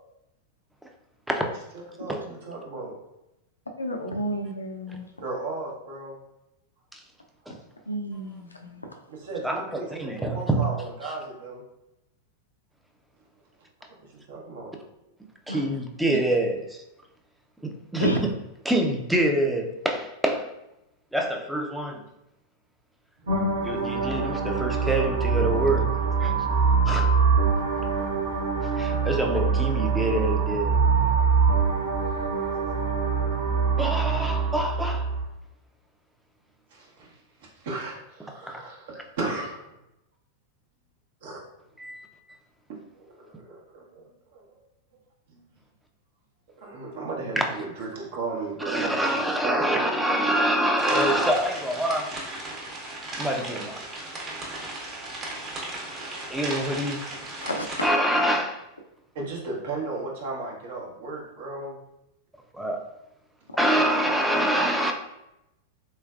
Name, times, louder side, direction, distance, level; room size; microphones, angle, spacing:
voice 1, 1.7-2.9 5.2-6.2 9.1-11.6 14.0-14.7 36.7-37.1 37.4-39.7 41.2-41.4 43.0-44.6 45.3-45.5 46.6-49.9 59.1-61.8, right 3 dB, 65° right, 0.9 m, -35 dB
voice 2, 3.8-5.1 7.9-8.9 15.5-15.6 16.1-16.2 18.0-18.2 57.4-57.9, equal, 90° left, 0.4 m, -30 dB
voice 3, 9.4-10.7 11.0-11.1 15.5-16.8 17.6-18.3 18.6-20.5 21.1-22.0 23.6-25.9 26.2-26.3 26.9-27.1 28.7-30.8 33.8-35.1 38.4-38.6 41.8-42.4 47.4-47.5 48.7-52.1 53.2-53.8 56.3-57.1 57.8-58.7 62.5-62.8 63.6-64.9, right 1 dB, 5° right, 0.4 m, -26 dB
sound 1, 23.3-35.2, right 5 dB, 85° right, 1.1 m, -24 dB
sound 2, 50.8-57.9, right 2 dB, 30° right, 0.9 m, -36 dB
3.3 x 3.2 x 2.3 m
figure-of-eight pair, 95°, 0 cm